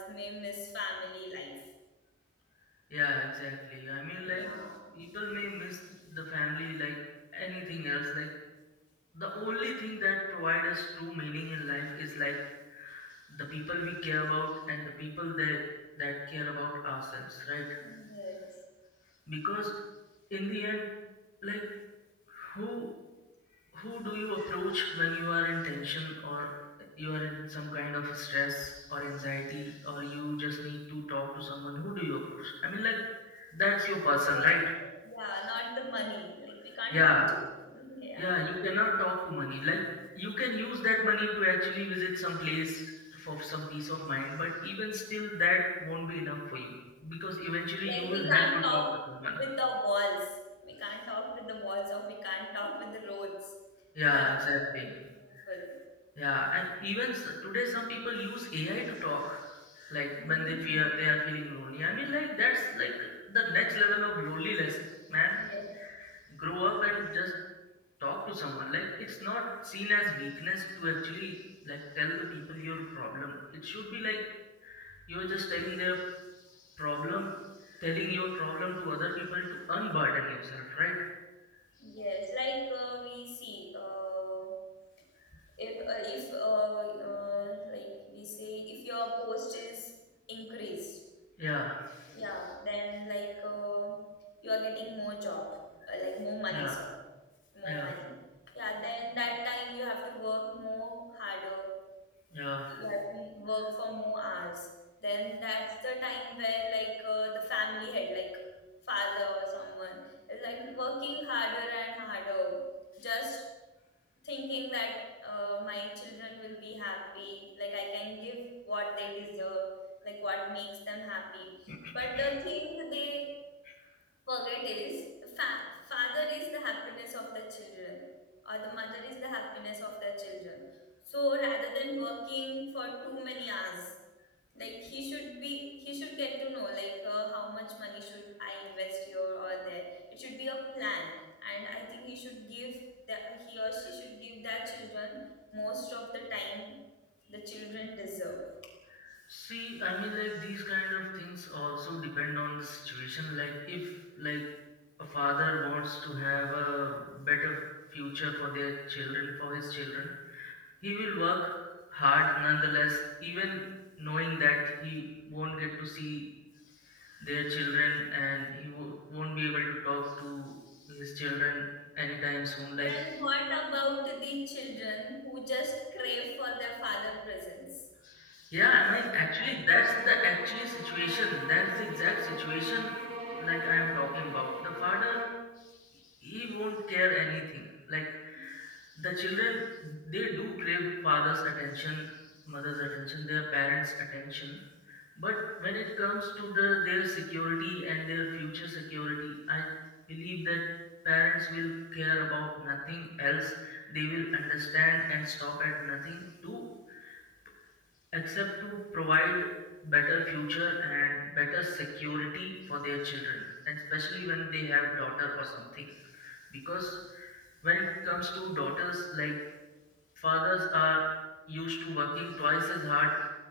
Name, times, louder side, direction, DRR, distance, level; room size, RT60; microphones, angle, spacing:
voice 1, 0.0-1.5 4.2-5.0 17.8-18.5 34.3-34.5 35.0-37.2 37.7-38.3 47.8-48.8 49.4-50.2 50.6-53.3 54.1-54.3 54.6-54.9 55.2-55.7 60.2-60.8 65.4-65.6 81.8-84.5 85.6-89.9 90.3-91.0 92.1-94.0 94.4-95.6 95.9-96.9 97.5-98.1 98.5-101.7 102.7-104.7 105.0-108.3 108.9-110.0 110.3-112.6 113.0-113.5 114.2-115.0 115.2-119.7 120.0-123.3 124.3-128.0 128.4-130.6 131.1-133.8 134.5-139.8 140.1-141.1 141.4-142.8 143.1-145.2 145.5-146.7 147.3-148.4 172.8-177.7 178.9-179.6 188.4-188.5, left 2 dB, 60° left, 1 dB, 5.5 m, -36 dB
voice 2, 2.9-4.5 5.0-5.8 6.1-7.0 7.3-8.3 9.1-12.4 12.7-15.6 16.0-17.8 19.3-19.7 20.3-20.9 21.4-21.6 22.3-22.8 23.7-26.5 27.0-33.0 33.2-34.6 36.9-37.2 38.2-46.7 47.0-48.4 48.7-48.8 49.2-49.4 54.0-55.0 55.3-55.6 56.2-64.8 65.1-65.3 65.8-67.3 68.0-71.4 71.6-73.3 73.6-74.2 74.6-76.0 76.8-77.3 77.6-81.1 91.4-92.2 96.5-96.7 97.6-97.9 102.3-102.9 121.7-122.3 123.7-123.8 148.9-154.4 155.0-157.6 157.9-160.6 160.8-161.6 161.9-163.6 164.0-166.2 166.9-170.6 170.9-171.7 171.9-172.9 178.0-183.0 183.3-185.2 186.2-192.1 192.5-194.6 194.9-199.7 200.1-200.6 201.0-206.6 206.9-207.2 208.1-209.5 209.8-219.3 220.2-221.1 221.5-223.2, left 3 dB, 45° left, -2 dB, 5.2 m, -32 dB
sound 1, 179.7-185.4, equal, 30° right, 5.2 m, -40 dB
28.0 x 18.5 x 6.4 m, 1.1 s
head